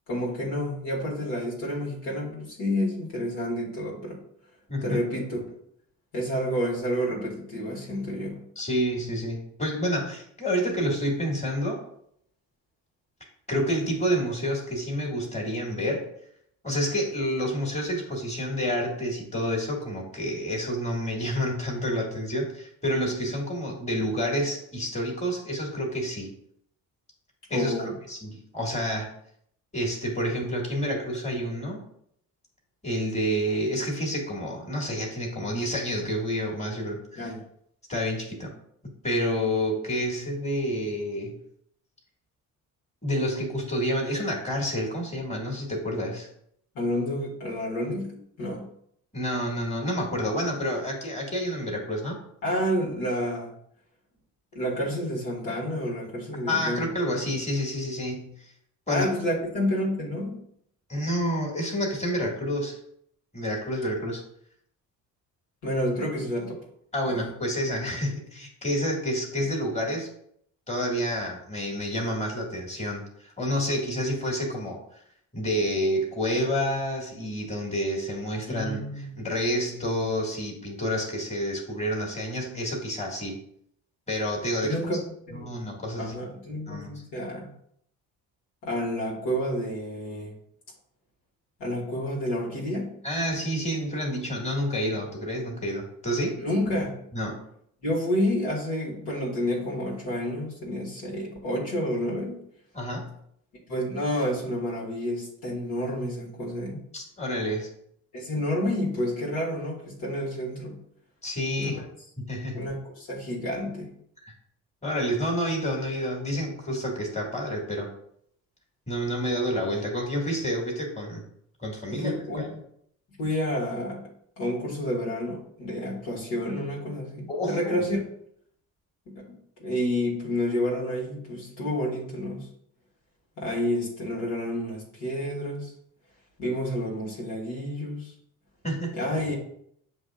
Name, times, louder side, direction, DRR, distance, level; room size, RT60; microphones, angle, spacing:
voice 1, 0.1-4.2 4.8-5.5 6.1-8.4 27.5-27.9 37.2-37.4 46.7-48.7 52.4-53.5 54.5-56.9 58.9-60.4 65.6-66.6 67.1-67.3 78.5-79.1 84.6-85.0 85.3-85.7 86.0-87.5 88.6-90.3 91.6-93.0 96.4-97.1 97.8-102.4 103.7-106.8 108.1-110.8 111.6-111.8 112.5-113.9 121.9-122.4 123.2-124.1 124.4-128.0 129.1-132.5 133.4-135.7 136.4-138.1 138.9-139.3, equal, 70° left, -4 dB, 1.7 m, -29 dB
voice 2, 8.5-11.8 13.5-16.1 16.6-26.3 27.5-29.1 29.7-31.8 32.8-37.3 37.9-38.5 39.0-41.4 43.0-46.3 49.1-52.2 56.5-58.4 58.9-59.1 60.9-62.8 63.3-64.2 66.9-70.1 70.7-74.8 75.3-83.4 84.1-85.0 85.3-86.1 86.7-86.9 93.0-96.4 97.1-97.4 102.7-103.1 106.9-107.7 111.2-111.8 112.2-112.6 114.8-117.9 118.9-121.2 121.6-122.5 127.3-127.8 138.6-138.9, equal, 15° left, -1 dB, 1.8 m, -29 dB
7.7 x 2.7 x 2.4 m, 0.69 s
hypercardioid pair, 50°, 41 cm